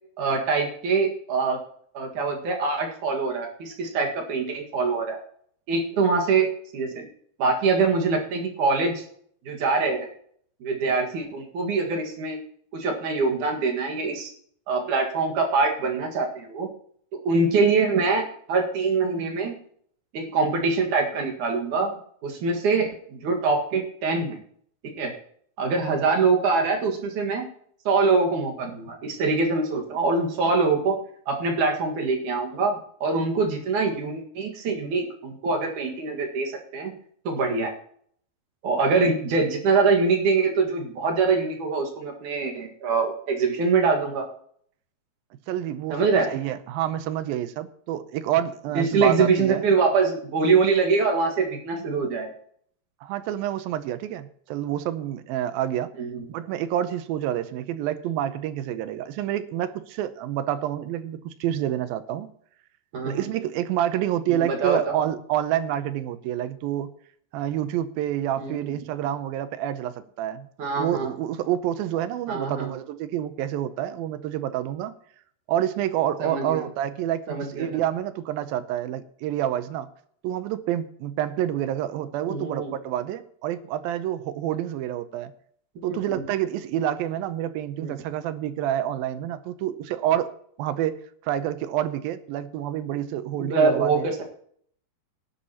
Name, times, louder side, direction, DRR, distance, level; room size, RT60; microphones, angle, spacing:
voice 1, 0.2-1.6 1.9-5.2 5.7-7.1 7.4-9.0 9.5-10.1 10.6-12.4 12.7-14.3 14.7-16.7 17.2-19.5 20.1-21.9 22.2-24.4 25.0-25.1 25.6-27.5 27.8-31.0 31.3-36.9 37.2-37.7 38.6-44.3 45.9-46.3 48.7-52.3 56.0-56.3 62.9-63.3 64.3-64.9 68.4-68.5 70.6-71.1 72.3-72.7 76.2-76.6 77.3-77.7 82.3-82.7 87.8-87.9 93.3-94.2, right 4 dB, 60° right, 2 dB, 3.0 m, -24 dB
voice 2, 45.5-46.0 46.3-49.6 53.0-55.9 56.3-62.3 63.0-66.9 67.3-70.5 70.7-74.9 75.5-79.9 80.2-85.3 85.8-90.3 90.6-94.1, right 11 dB, 80° right, 12 dB, 2.4 m, -28 dB
17.0 x 11.0 x 2.9 m, 0.63 s
omnidirectional pair, 4.4 m